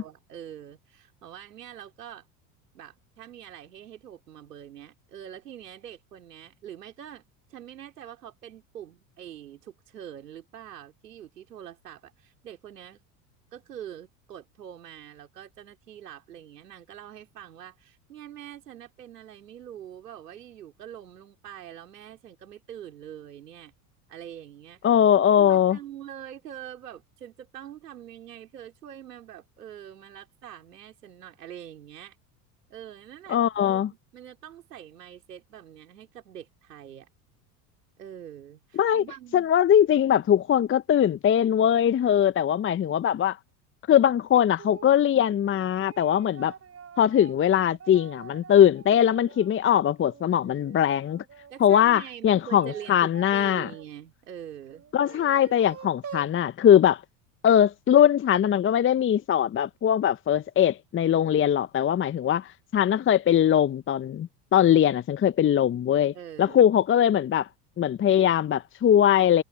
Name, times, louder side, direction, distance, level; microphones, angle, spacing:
voice 1, 0.0-2.3 2.7-7.2 7.5-13.0 13.5-23.7 24.1-32.2 32.7-33.8 34.1-37.1 38.0-39.5 51.5-54.8 66.1-66.7, right 10 dB, 85° right, 4.2 m, -44 dB
voice 2, 24.8-25.8 33.3-33.9 38.8-39.0 39.3-43.4 43.9-46.5 47.0-51.2 51.6-53.7 54.9-57.0 57.4-67.5 67.8-69.4, left 10 dB, 25° left, 0.8 m, -21 dB
sound 1, 44.6-45.0 45.5-49.5 50.0-51.5 52.2-53.9 54.7-56.4, right 7 dB, 30° right, 6.4 m, -46 dB
hypercardioid pair, 75°, 47 cm